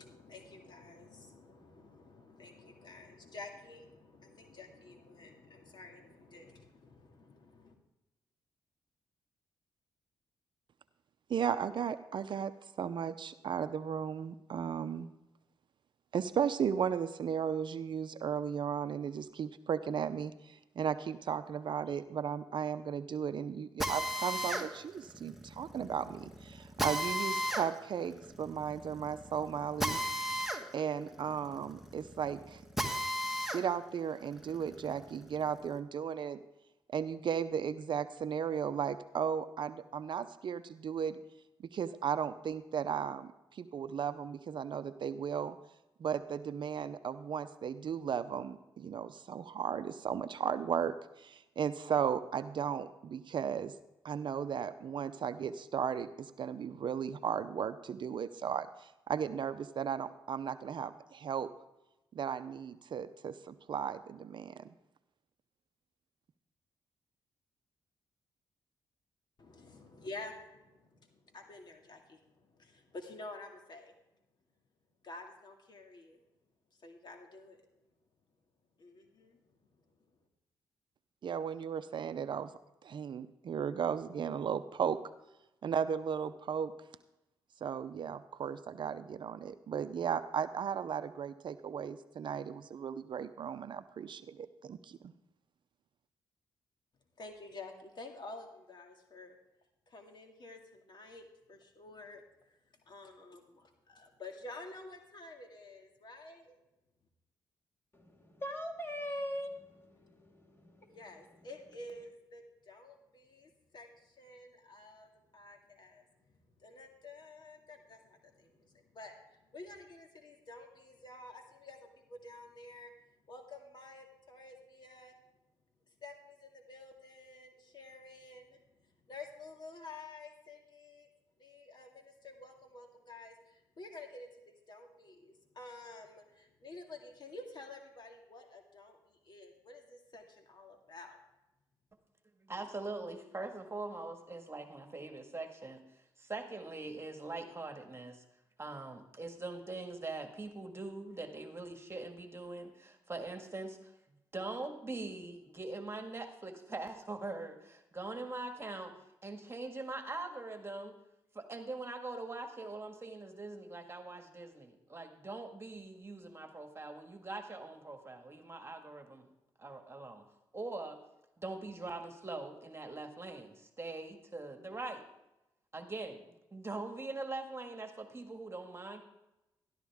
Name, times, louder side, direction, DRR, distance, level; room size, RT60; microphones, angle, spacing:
voice 1, 0.0-7.7 69.4-73.9 75.0-76.2 76.8-77.6 78.8-79.4 97.2-99.4 99.9-102.2 102.9-106.6 110.9-116.1 116.6-122.9 123.3-125.1 126.0-128.6 129.1-131.1 131.4-141.2, left 2 dB, 55° left, 3 dB, 2.2 m, -50 dB
voice 2, 11.3-12.5 12.8-15.1 16.1-30.0 30.7-32.6 33.5-36.4 36.9-41.2 41.7-45.6 46.0-53.7 54.0-61.5 62.1-64.6 81.2-82.5 82.8-85.0 85.6-86.7 87.6-95.1, right 7 dB, 60° right, 12 dB, 0.6 m, -35 dB
Drill, 23.8-33.6 34.1-35.7, equal, 5° right, 1.6 m, -36 dB
voice 3, 107.9-111.5, equal, 25° left, 1 dB, 3.3 m, -42 dB
voice 4, 142.4-145.8 146.2-148.2 148.6-153.9 154.3-161.0 161.3-169.3 169.6-170.2 170.5-171.0 171.4-175.0 175.7-176.2 176.5-179.0, right 2 dB, 30° right, 5 dB, 1.8 m, -42 dB
13.0 x 12.5 x 3.6 m, 0.94 s
supercardioid pair, 55°, 9 cm